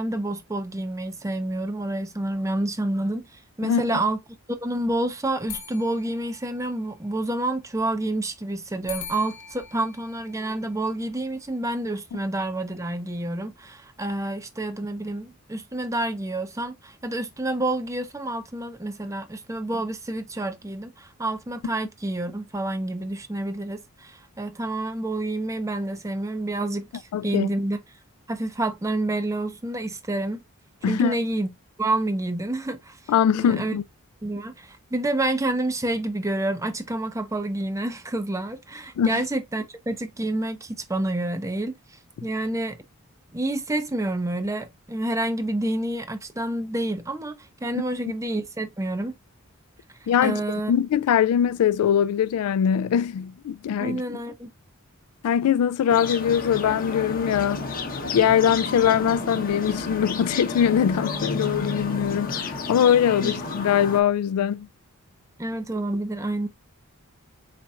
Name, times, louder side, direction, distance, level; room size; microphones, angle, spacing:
voice 1, 0.0-4.2 4.6-27.8 28.3-30.4 30.9-31.5 31.8-33.0 33.3-33.8 34.2-41.7 42.2-42.8 43.3-49.1 50.0-50.7 53.8-54.5 63.2-63.3 65.4-66.5, right 1 dB, 15° right, 0.5 m, -28 dB
Service Bell ringing (Angry), 5.2-7.2 8.9-11.3, left 8 dB, 65° left, 1.0 m, -43 dB
voice 2, 27.1-27.5 30.8-31.1 33.1-33.8 39.0-39.2 50.1-50.4 50.7-54.0 55.2-57.7 58.1-64.7, left 9 dB, 80° left, 0.3 m, -22 dB
sound 1, 55.9-64.0, left 3 dB, 40° left, 0.8 m, -31 dB
4.3 x 4.1 x 2.3 m
head